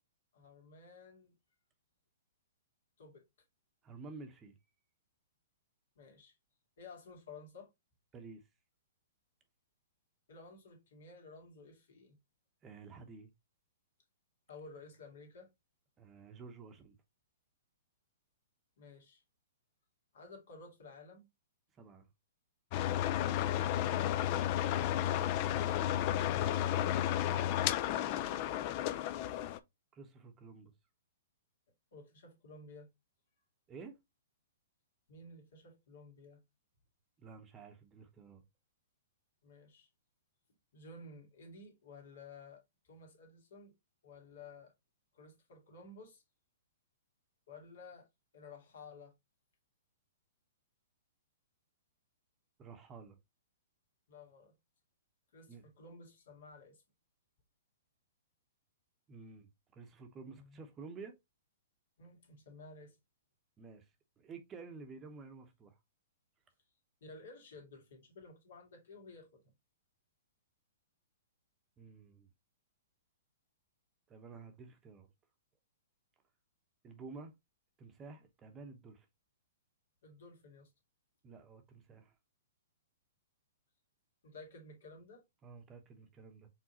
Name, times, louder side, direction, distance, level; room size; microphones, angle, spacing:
voice 1, 0.3-1.3 3.0-3.2 6.0-6.4 6.8-7.7 10.3-12.2 14.5-15.5 18.8-19.2 20.1-21.3 31.9-32.9 35.1-36.4 39.4-39.9 40.7-43.7 44.0-44.7 45.1-46.2 47.5-48.1 48.3-49.1 54.1-54.5 55.3-56.8 60.3-60.6 62.0-63.0 67.0-69.5 80.0-80.7 84.2-85.2, left 3 dB, 70° left, 2.2 m, -54 dB
voice 2, 3.8-4.6 8.1-8.4 12.6-13.3 16.0-17.0 21.8-22.1 26.0-27.1 29.9-30.7 33.7-34.0 37.2-38.4 52.6-53.2 55.5-55.7 59.1-61.2 63.6-63.8 64.2-65.7 71.8-72.3 74.1-75.1 76.8-77.3 77.8-79.1 81.2-82.1 85.4-86.5, right 4 dB, 20° right, 0.9 m, -51 dB
sound 1, 22.7-29.6, left 12 dB, 40° left, 0.4 m, -32 dB
4.7 x 3.6 x 2.9 m
hypercardioid pair, 125°, 0 cm